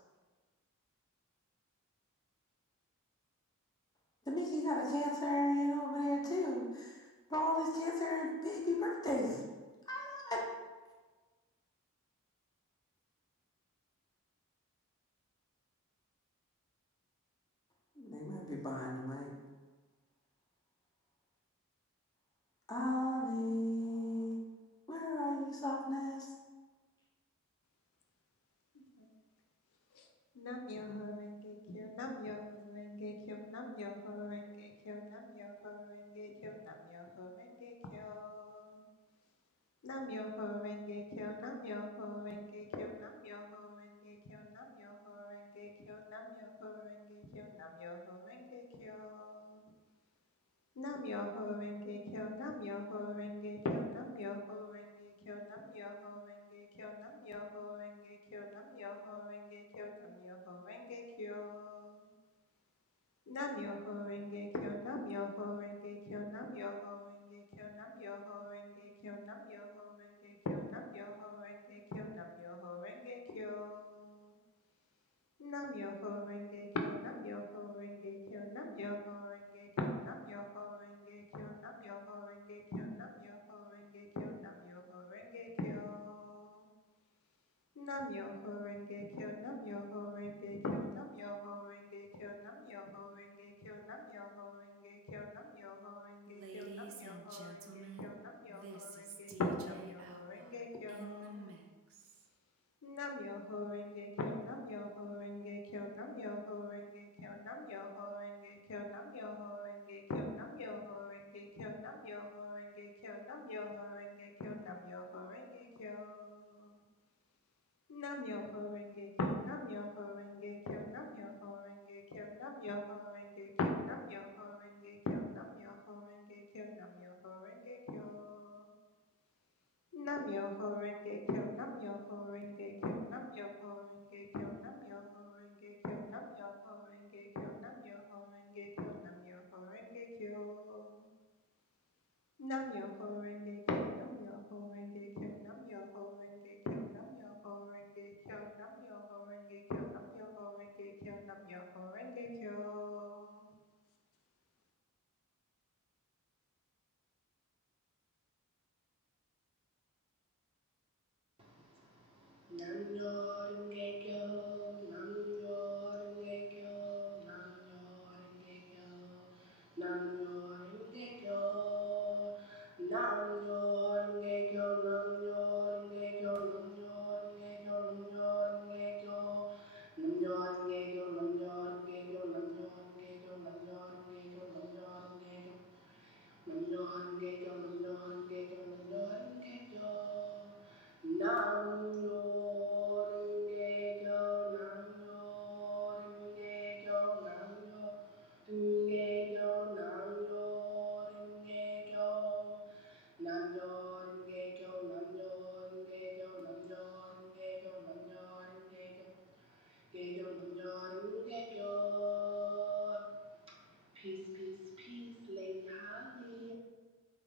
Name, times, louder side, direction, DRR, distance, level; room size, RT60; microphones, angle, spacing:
voice 1, 4.3-7.0 7.3-9.4 9.9-10.4 18.0-19.3 22.7-24.4 24.9-26.3, left 1 dB, 20° left, -2 dB, 0.6 m, -35 dB
voice 2, 30.3-38.9 39.8-49.6 50.7-62.1 63.3-74.4 75.4-86.7 87.8-101.6 102.8-116.8 117.9-128.7 129.9-141.1 142.4-153.5, left 2 dB, 70° left, 3 dB, 0.4 m, -44 dB
Female speech woman speaking, 96.3-98.1 98.5-102.2, right 3 dB, 65° right, 0.4 m, -50 dB
voice 3, 161.4-216.5, equal, 25° right, -3 dB, 0.7 m, -40 dB
4.0 x 2.4 x 3.4 m, 1.3 s
head